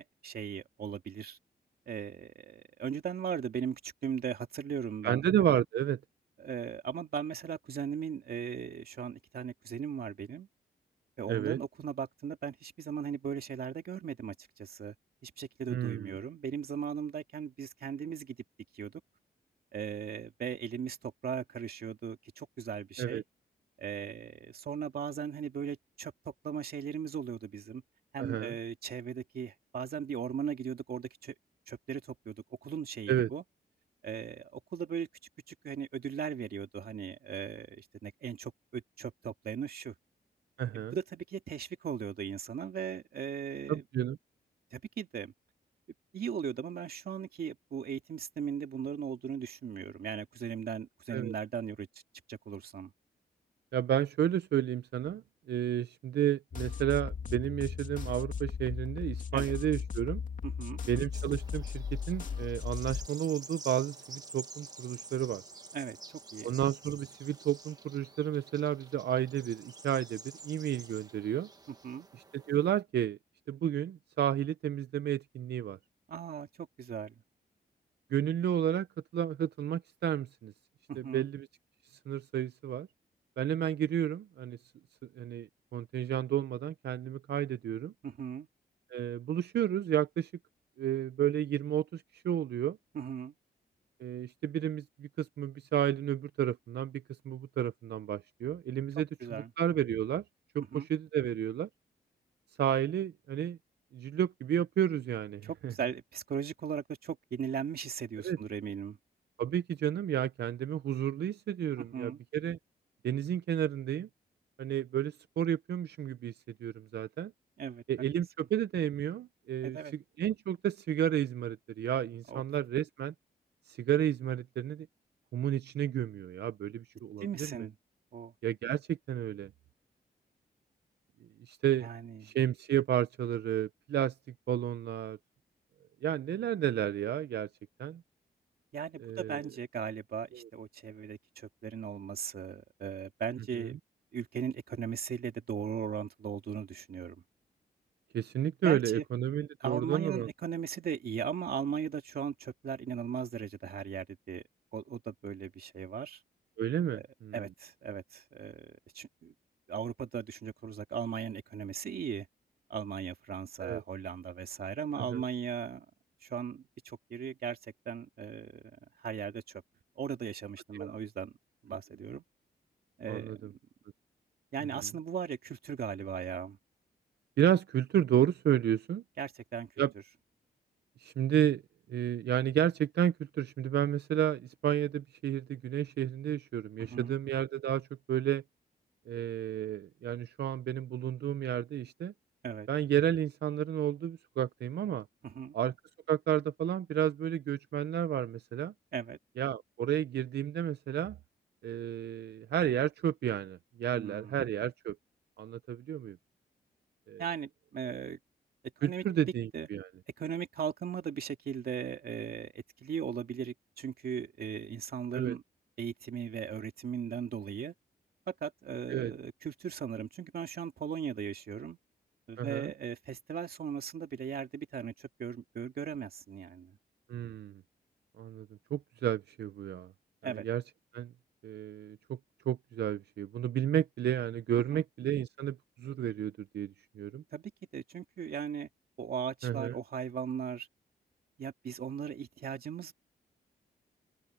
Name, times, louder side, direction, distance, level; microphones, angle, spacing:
voice 1, 0.0-1.4 1.9-5.2 6.4-10.5 11.2-14.9 15.2-18.4 18.7-19.0 19.7-23.2 23.8-27.8 28.1-31.3 31.7-32.4 32.6-33.4 34.0-35.1 35.5-39.9 40.9-43.8 44.7-45.3 46.1-51.9 52.3-52.9 59.3-59.5 60.4-60.8 65.7-66.6 71.8-72.1 76.1-77.1 80.9-81.3 88.0-88.5 92.9-93.3 99.2-99.5 100.6-100.9 105.4-109.0 111.8-112.2 117.6-117.8 119.6-119.9 122.3-122.4 127.2-127.7 128.1-128.3 131.8-132.2 138.7-143.8 144.1-147.2 148.6-149.0 149.6-154.4 154.7-156.2 156.9-157.0 157.3-159.3 159.7-162.3 162.7-165.9 166.2-167.6 167.9-168.7 169.0-169.4 170.0-171.3 171.6-172.2 173.0-173.4 174.5-176.6 179.2-179.7 186.8-187.1 192.4-192.7 195.2-195.6 198.9-199.2 203.9-204.4 207.2-208.2 208.8-209.0 209.5-209.7 210.2-215.4 215.8-217.7 218.3-221.8 222.3-226.7 230.2-230.4 234.7-234.8 237.3-238.7 239.0-240.7 241.4-242.9, right 8 dB, 65° right, 2.4 m, -38 dB
voice 2, 5.0-6.0 11.3-11.6 15.7-16.2 23.0-23.2 28.2-28.5 33.1-33.3 40.6-41.0 43.7-44.2 51.1-51.3 53.7-60.2 60.9-65.4 66.4-71.5 72.1-73.2 73.5-75.8 78.1-78.9 79.1-80.5 81.0-81.5 81.9-82.9 83.4-84.6 85.2-87.9 88.9-90.3 90.8-92.8 94.0-100.2 100.5-101.7 102.6-103.6 103.9-105.7 108.2-108.4 109.4-112.6 113.0-114.1 114.6-117.3 117.9-119.8 120.2-123.1 123.7-124.9 125.3-127.6 128.4-129.5 131.4-131.9 132.2-134.1 134.5-135.2 136.0-137.5 137.8-138.0 139.0-139.4 148.1-150.3 156.6-157.4 163.6-163.8 165.1-165.2 170.8-171.0 173.1-173.5 177.4-179.0 179.8-179.9 181.0-181.6 181.9-188.4 189.1-192.1 192.7-195.1 195.5-195.7 196.1-198.7 199.4-201.2 201.6-205.0 205.4-206.2 207.1-207.2 207.9-208.0 208.8-209.9 215.1-215.4 218.9-219.1 222.4-222.7 227.1-227.5 228.2-229.9 230.2-230.6 230.9-231.1 231.4-232.2 232.5-237.2 239.4-239.7, right 10 dB, 85° right, 0.6 m, -31 dB
sound 1, 56.5-63.1, left 6 dB, 50° left, 2.5 m, -37 dB
sound 2, 61.1-72.8, right 3 dB, 25° right, 1.3 m, -50 dB
wide cardioid pair, 180°, 17 cm